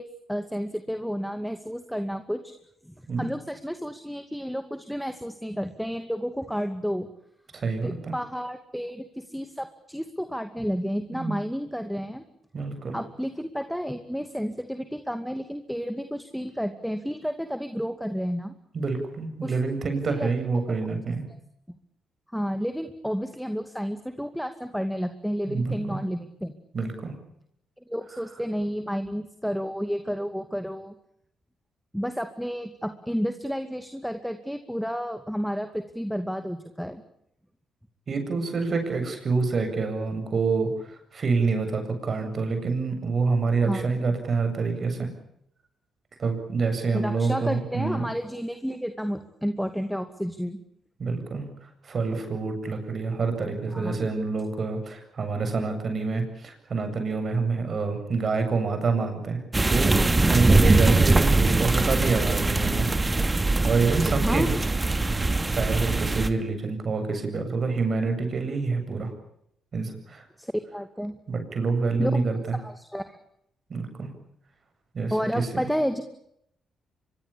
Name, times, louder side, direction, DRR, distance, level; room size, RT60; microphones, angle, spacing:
voice 1, 0.0-2.5 2.8-7.1 7.8-12.2 12.9-18.5 19.4-19.5 20.1-20.3 22.3-26.5 27.9-30.9 31.9-37.0 43.7-43.9 46.9-50.6 53.7-54.0 59.9-60.3 64.2-64.6 70.4-71.1 72.0-72.3 72.6-73.2 75.1-76.0, equal, ahead, 9 dB, 2.3 m, -31 dB
voice 2, 7.5-8.1 11.1-11.4 12.5-13.0 18.7-21.2 25.5-26.0 26.7-27.1 38.1-45.1 46.2-48.1 51.0-59.4 59.7-59.9 60.3-62.9 63.6-64.5 65.5-69.1 69.7-70.2 71.3-72.5 73.7-74.1 74.9-75.6, right 4 dB, 50° right, 6 dB, 7.9 m, -27 dB
sound 1, 59.5-66.3, right 2 dB, 25° right, 2.6 m, -22 dB
25.0 x 22.5 x 8.8 m, 0.75 s
supercardioid pair, 55°, 0 cm